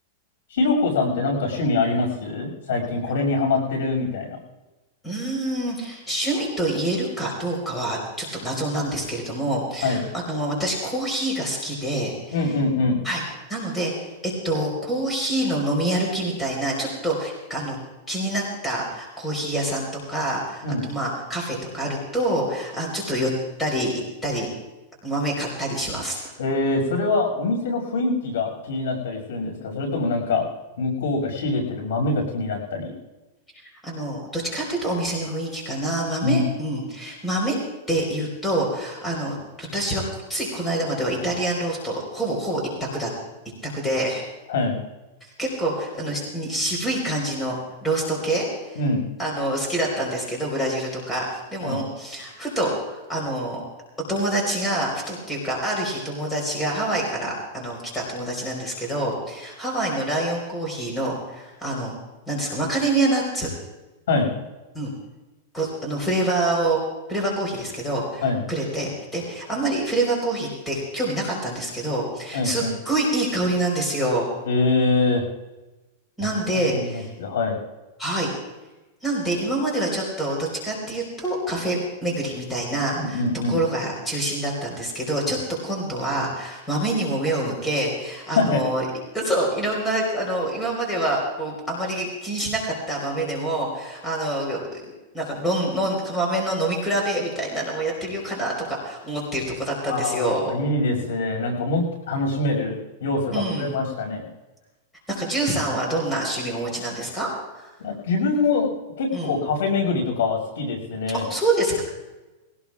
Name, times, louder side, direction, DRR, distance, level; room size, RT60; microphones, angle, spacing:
voice 1, 0.5-4.4 9.8-10.0 12.3-13.0 20.6-20.8 26.4-30.4 30.8-32.9 36.2-36.4 44.5-44.8 48.8-49.0 51.6-51.8 64.1-64.3 68.2-68.4 72.3-72.7 74.5-75.3 76.5-77.6 82.9-83.6 88.3-88.6 99.9-102.7 103.0-104.3 107.8-108.7 109.0-111.3, left 3 dB, 85° left, 2 dB, 6.3 m, -24 dB
voice 2, 5.0-12.5 13.0-13.2 13.5-17.8 18.1-23.3 23.6-23.9 24.2-24.5 25.0-26.3 33.8-37.6 37.9-40.0 40.3-43.1 43.6-44.2 45.4-47.6 47.8-48.8 49.2-53.6 54.1-61.9 62.3-63.5 64.7-64.9 65.5-66.8 67.1-74.3 76.2-77.1 78.0-78.3 79.0-85.4 85.6-88.9 89.1-94.8 95.1-100.6 103.3-103.7 105.1-107.3 107.5-107.7 109.1-109.3 111.1-111.8, right 1 dB, 5° left, -1 dB, 4.4 m, -26 dB
23.5 x 17.5 x 2.5 m, 1.1 s
supercardioid pair, 170°, 0 cm